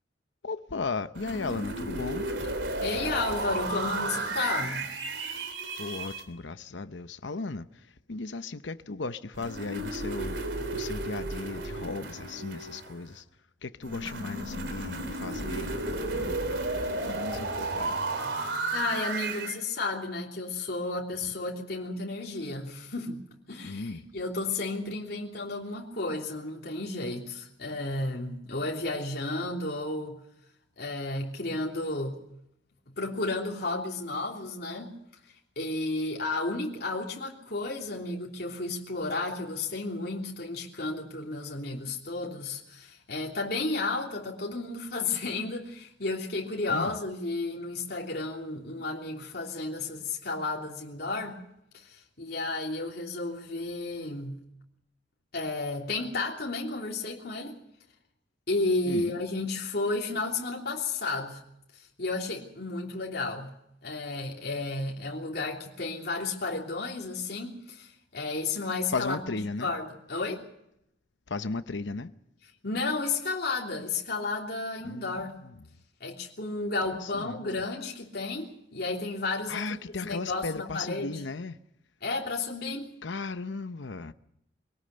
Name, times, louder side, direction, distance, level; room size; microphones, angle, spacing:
voice 1, 0.4-2.3 5.8-10.4 10.7-13.2 13.6-16.4 17.0-18.0 23.6-24.1 46.7-47.0 58.9-59.2 68.9-69.7 71.3-72.1 74.8-75.7 77.0-77.5 79.5-81.6 83.0-84.1, left 3 dB, 85° left, 0.8 m, -36 dB
sound 1, 1.2-6.2 9.3-13.1 13.8-19.6, right 2 dB, 80° right, 3.2 m, -33 dB
voice 2, 2.8-4.8 18.7-23.2 23.5-30.2 30.8-32.2 32.9-35.0 35.6-51.4 51.7-54.4 55.3-57.6 58.5-61.4 61.8-63.5 63.8-69.3 69.6-70.4 72.6-75.4 76.0-81.2 82.0-82.9, left 3 dB, 60° left, 3.2 m, -32 dB
22.5 x 18.5 x 6.8 m
head